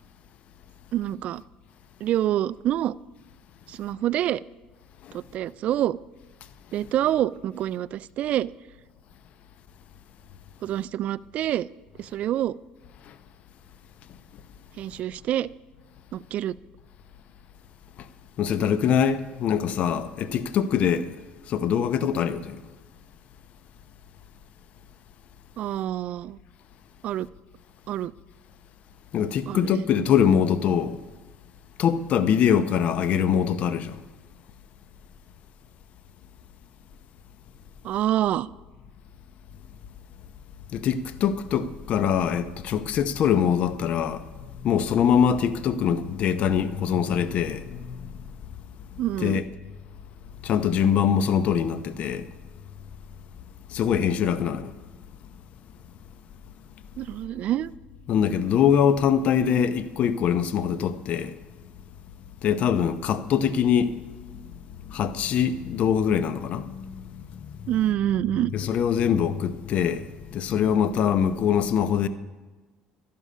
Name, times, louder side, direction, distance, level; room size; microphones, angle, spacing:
voice 1, 0.9-1.4 2.0-2.9 3.7-4.4 5.1-6.0 6.7-8.5 10.6-11.7 12.0-12.5 14.8-15.5 16.1-16.6 25.6-26.4 27.0-27.3 27.9-28.1 29.5-29.8 37.8-38.5 49.0-49.4 57.0-57.7 67.7-68.5, right 12 dB, 55° right, 0.3 m, -26 dB
voice 2, 18.4-21.1 21.5-22.6 29.1-31.0 31.8-34.0 40.7-44.2 44.6-48.1 49.2-49.4 50.4-52.3 53.7-54.7 58.1-61.3 62.4-63.9 64.9-67.6 68.5-70.0 70.3-72.1, left 8 dB, 55° left, 0.7 m, -23 dB
12.5 x 11.0 x 5.5 m
supercardioid pair, 105°, 3 cm